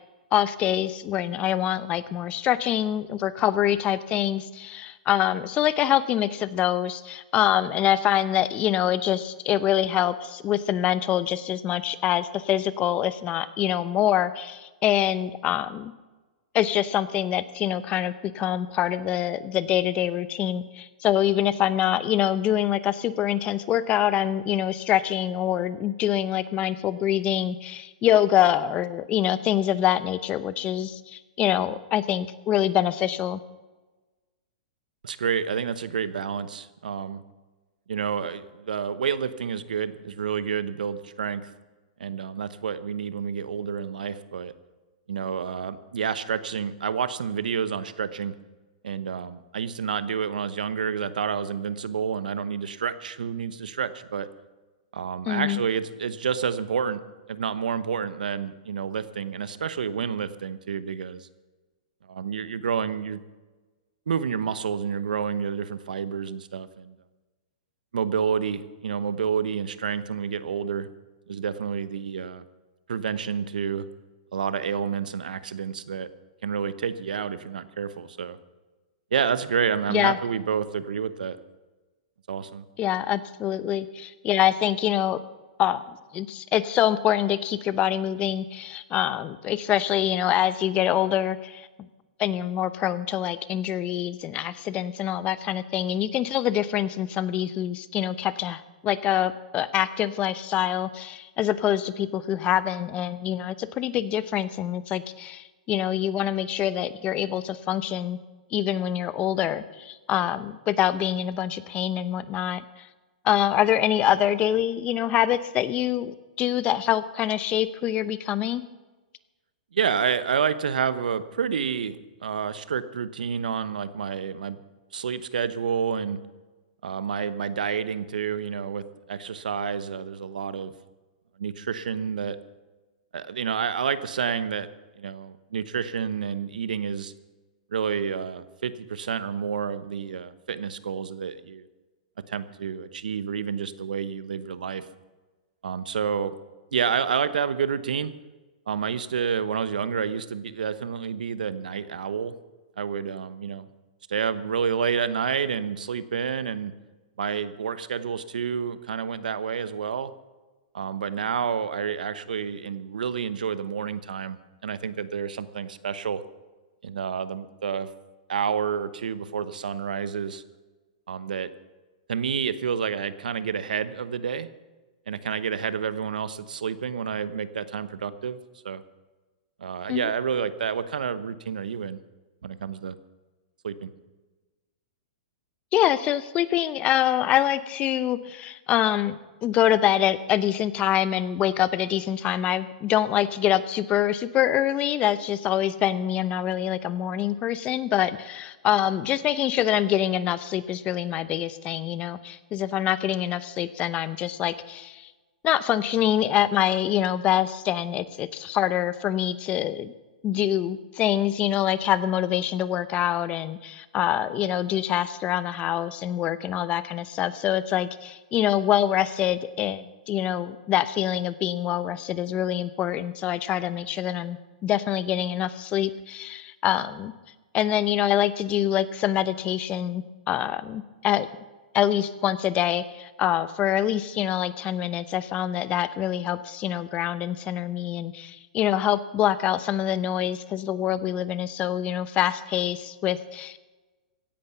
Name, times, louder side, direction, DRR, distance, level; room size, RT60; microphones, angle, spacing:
voice 1, 0.3-15.9 16.5-33.4 55.3-55.6 79.9-80.2 82.8-85.2 85.6-91.7 92.2-108.2 108.5-112.9 113.2-118.6 179.9-180.0 185.7-205.1 205.4-209.9 210.2-227.1 227.5-231.3 231.7-243.6, left 12 dB, 30° left, 16 dB, 0.8 m, -25 dB
voice 2, 35.0-37.2 37.9-41.5 42.0-44.5 45.1-48.3 48.8-54.3 54.9-57.0 57.3-61.3 62.1-63.2 64.1-67.0 67.9-70.9 71.3-72.4 72.9-73.9 74.3-76.1 76.4-78.4 79.1-81.4 82.3-82.7 119.7-124.6 124.9-126.2 126.8-130.7 131.4-132.4 133.1-134.7 135.0-137.1 137.7-141.6 142.3-144.9 145.6-146.4 146.7-148.1 148.7-152.3 152.8-153.7 154.1-156.7 157.2-160.1 160.7-166.2 166.8-167.9 168.3-170.4 171.1-171.5 172.1-174.5 175.1-178.4 178.6-178.8 179.6-182.0 182.4-182.9 183.6-183.9, right 7 dB, 85° right, 15 dB, 1.0 m, -29 dB
16.5 x 10.5 x 6.9 m, 1.2 s
hypercardioid pair, 130°, 4 cm